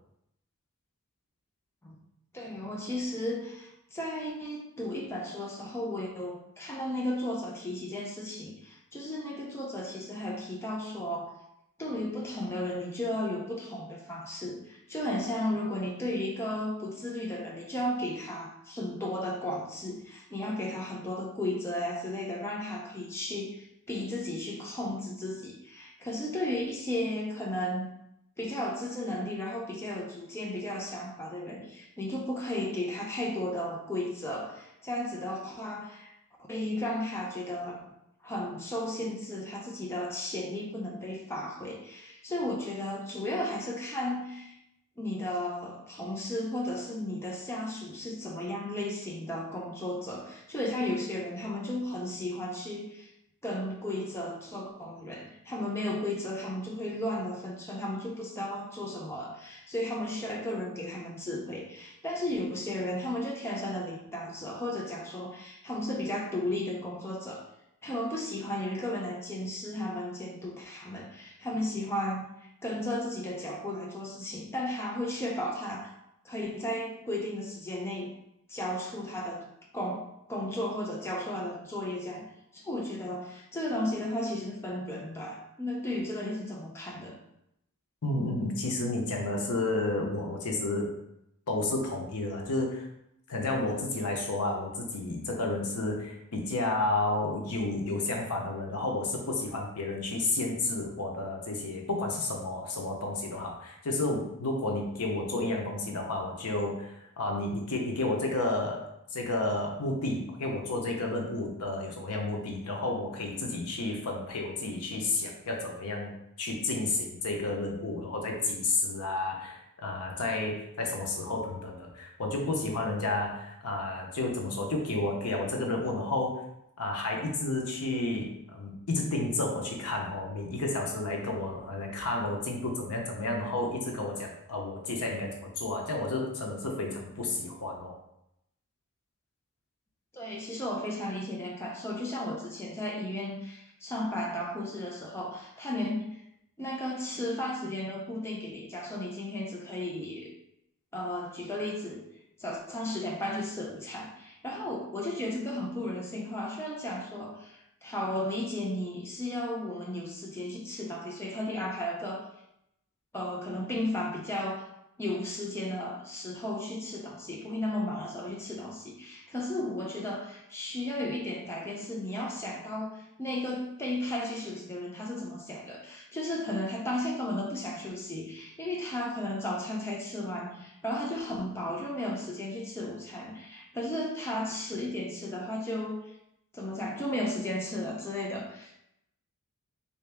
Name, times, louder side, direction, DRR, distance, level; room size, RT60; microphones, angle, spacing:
voice 1, 2.3-11.4 11.8-27.9 28.4-36.1 36.5-37.8 38.2-44.6 45.0-53.1 53.4-67.5 67.8-75.9 76.2-78.2 78.5-79.5 79.7-87.2 140.1-146.2 146.6-150.3 150.9-152.0 152.4-162.3 163.1-164.7 165.0-186.1 186.5-188.8, left 1 dB, 10° left, -1 dB, 0.5 m, -34 dB
voice 2, 88.0-90.9 91.5-92.9 93.3-108.8 109.1-116.1 116.4-126.4 126.8-137.9, left 2 dB, 90° left, 1 dB, 0.8 m, -31 dB
3.4 x 2.8 x 3.4 m, 0.79 s
head